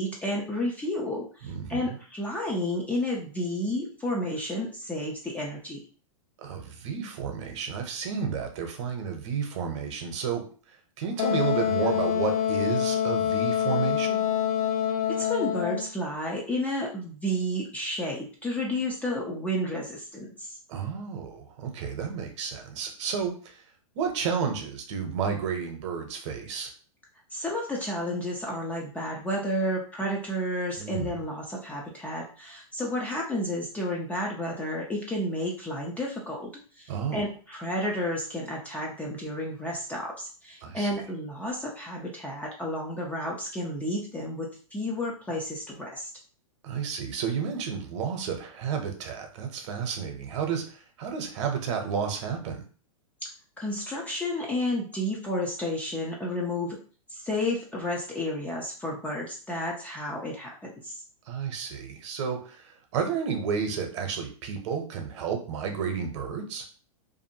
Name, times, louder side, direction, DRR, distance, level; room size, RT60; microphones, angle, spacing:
voice 1, 0.0-5.8 15.1-20.6 27.3-36.5 36.8-46.1 53.2-53.3 53.6-56.8 57.1-60.9, left 1 dB, 10° left, -2 dB, 0.4 m, -31 dB
voice 2, 1.4-2.0 6.4-14.3 20.7-23.6 23.9-26.7 30.8-31.2 36.9-37.2 40.6-40.9 46.6-52.6 61.3-66.6, right 6 dB, 55° right, 4 dB, 0.8 m, -31 dB
Wind instrument woodwind instrument, 11.2-15.9, left 9 dB, 85° left, 0.4 m, -26 dB
2.6 x 2.4 x 2.7 m, 0.39 s
hypercardioid pair, 140°, 18 cm